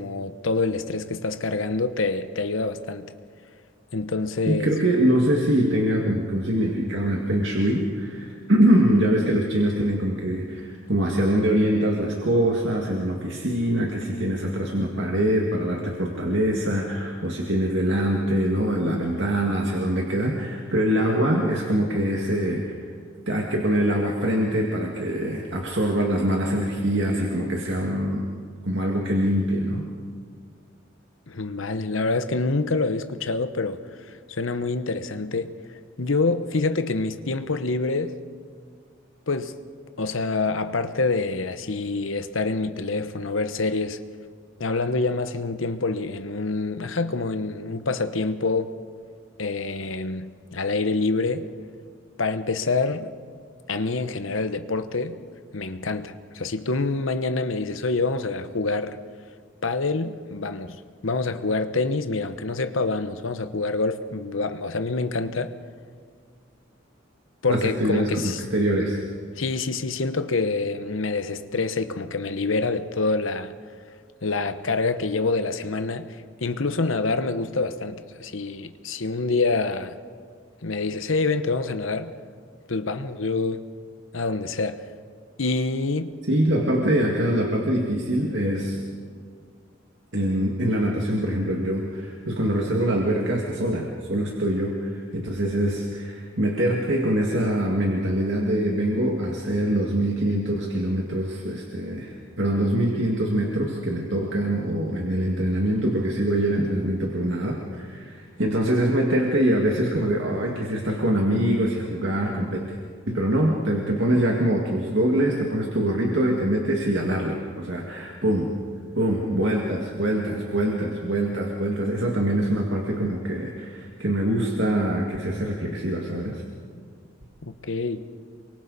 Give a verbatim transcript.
como todo el estrés que estás cargando te, te ayuda bastante. Y creo Entonces, que no sé si tenga como que un significado en el Feng Shui. Ya ves que los chinos tienen como que, como hacia dónde orientas las cosas en una oficina, que si tienes atrás una pared para darte fortaleza, o si tienes delante, ¿no? En la ventana, hacia dónde queda. Pero el agua es como que ese, hay que poner el agua frente para que absorba las malas energías y como que sea un- como algo que limpie, ¿no? vale, la verdad es que nunca lo había escuchado, pero suena muy interesante. Yo, fíjate que en mis tiempos libres, pues, o sea, aparte de así estar en mi teléfono, ver series, hablando ya más en un tiempo, li- en un, ajá, como en un pasatiempo eh, al aire libre, para empezar, a mí en general el deporte me encanta. O sea, si tú mañana me dices, oye, vamos a jugar pádel, vamos. Vamos a jugar tenis, mira, aunque no sepa, vamos. Vamos a jugar golf, vamos. O sea, a mí me encanta Las porque como actividades que como s- exteriores. sí, sí, sí, siento que me desestresa y como que me libera de toda la, la carga que llevo de la semana. Incluso nadar me gusta bastante. O sea, si, si un día me dices, hey, vente, vamos a nadar, pues vamos, yo a donde sea. Y Sí, la parte de acá, la parte difícil es en, en la natación, por ejemplo, yo, pues cuando reservo la alberca está sola, solo estoy yo. Entonces es meterte con esa mentalidad de vengo a hacer los mil quinientos kilómetros, este, perdón, los mil quinientos metros que me tocan o en el entrenamiento, porque sigo ya en entrenamiento por nadar. Y entonces es meterte y a veces como de, ay, quise estar con amigos y jugar, competir. Y pero no, te, te pones ya como tus gogles, te pones tu gorrito y te metes y a darle. O sea, pum, pum, vueltas, vueltas, vueltas, vueltas, vueltas. Esa también es una parte como que, que me gusta que se hace reflexiva, ¿sabes? ok,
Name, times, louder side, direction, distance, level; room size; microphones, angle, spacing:
voice 1, 0.0-3.1 3.9-4.7 31.3-33.8 34.1-35.5 36.0-38.2 39.3-39.5 40.0-44.0 44.6-48.7 49.4-51.5 52.2-53.1 53.7-55.2 55.5-59.0 59.6-60.8 61.0-65.5 67.4-68.4 69.4-73.5 74.2-79.9 80.6-82.1 82.7-83.6 84.1-84.9 85.4-86.1 127.4-128.1, left 3 dB, 75° left, 1.0 m, -26 dB
voice 2, 4.5-22.8 23.3-28.3 28.6-29.8 67.5-69.0 86.3-88.8 90.1-112.8 113.1-118.5 119.0-126.4, right 1 dB, 60° right, 2.1 m, -24 dB
28.0 x 23.5 x 4.2 m
head